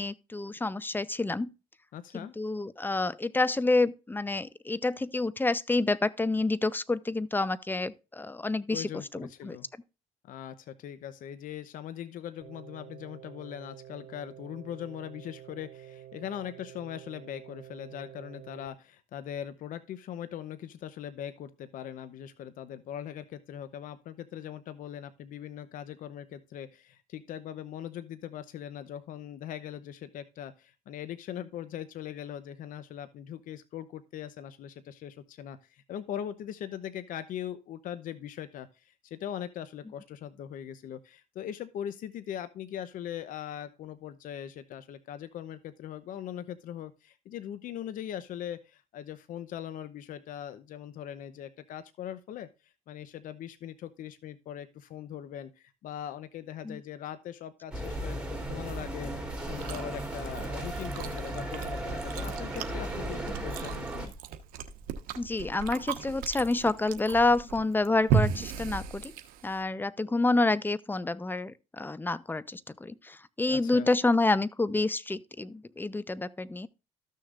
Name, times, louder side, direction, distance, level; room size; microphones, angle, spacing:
voice 1, 0.0-1.5 2.1-8.9 9.1-9.6 56.6-56.8 63.3-63.4 65.2-69.1 69.4-76.7, left 2 dB, 15° left, 0.7 m, -28 dB
voice 2, 1.9-2.4 8.7-9.7 10.2-64.1 73.5-73.9, left 10 dB, 70° left, 0.8 m, -41 dB
sound 1, 12.4-18.7, right 11 dB, 55° right, 2.8 m, -49 dB
sound 2, 57.7-64.1, right 1 dB, 5° right, 3.3 m, -35 dB
Chewing mastication, 59.5-69.6, right 7 dB, 80° right, 1.2 m, -35 dB
14.0 x 6.5 x 2.5 m
supercardioid pair, 75°, 15 cm